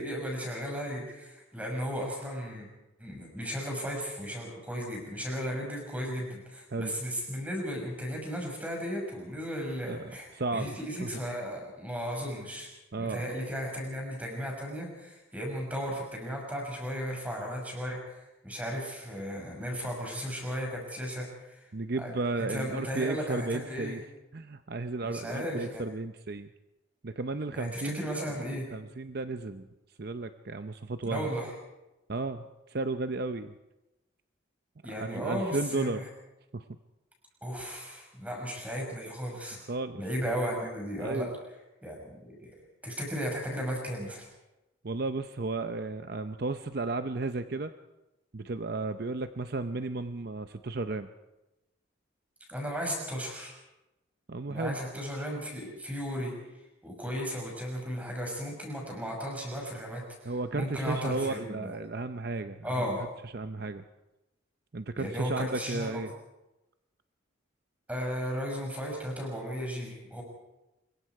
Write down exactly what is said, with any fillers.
يقبل يشغلها ي- لان هو اصلا بيشغل فايف ويشغل كويس جدا، بيشغل ريد كويس جدا. حلو. بس بس بالنسبه للامكانيات اللي انا شفتها ديت وبالنسبه لل جي صعب. تي اي ستة فما اظنش. اه. متهيألي كده محتاج نعمل تجميعة تانية، يا اما نطور في التجميعة بتاعتي شوية، نرفع رامات شوية، مش عارف آه، نرفع بروسيسور شوية، كارت شاشة. نجيب آه، انت الار تي متهيألك اكس هنحتاج اربعين تسعين. ايه؟ عايز مش الار تي اكس عارف يعني. اربعين تسعين. ده كمان ال يعني تفتكر خمسين. مثلا ايه؟ خمسين ده نزل بس يقول لك مواصفات لا وهم. والله. اه سعره غالي قوي. يعني ال اه الفين بس دولار اوف، لا مش بتاعتنا دي خالص، خالص. بعيدة أوي عننا دي، اه لا. ايوه. يعني تفتكر هي هتحتاج رامات كام مثلا؟ والله بص هو آه، متوسط الالعاب اللي هي زي كده بتبقى بيقول لك مثلا مينيمم ستاشر رام. أنا معايا ستاشر. اما معايا حلو. ستاشر رام في فيوري، وكويسة وبتشغل كل حاجة، بس ممكن ما ما اعطلش بقى في الرامات. هو كارت ممكن الشاشه اعطل هو في ال- ال الاهم حاجه، يعني كارت اه الشاشه اهم حاجه. انت كارت يعني الشاشه هو كارت عندك الشاشة آه، ايه؟ آه رايزون خمسة تلاتة اربعمية جي.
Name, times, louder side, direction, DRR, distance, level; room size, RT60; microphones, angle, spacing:
voice 1, 0.0-2.7 3.0-12.7 13.0-21.6 22.0-22.1 22.4-24.0 25.0-25.8 27.5-28.6 31.0-31.5 34.8-36.0 37.4-39.6 40.0-41.3 41.8-42.5 42.8-44.3 52.5-53.5 54.5-56.3 56.8-61.7 62.6-63.0 65.0-66.0 67.9-70.2, equal, 5° right, 0 dB, 5.9 m, -35 dB
voice 2, 9.8-10.7 11.0-11.1 12.9-13.3 21.7-24.0 24.3-26.5 27.0-28.4 28.7-29.7 30.0-31.3 32.1-33.6 34.9-36.1 36.5-36.8 39.6-40.0 41.0-41.3 44.8-47.7 48.3-51.1 54.3-54.8 60.2-62.9 63.2-63.8 64.7-66.1, right 3 dB, 50° right, 9 dB, 0.7 m, -34 dB
25.5 x 22.5 x 4.8 m, 0.99 s
head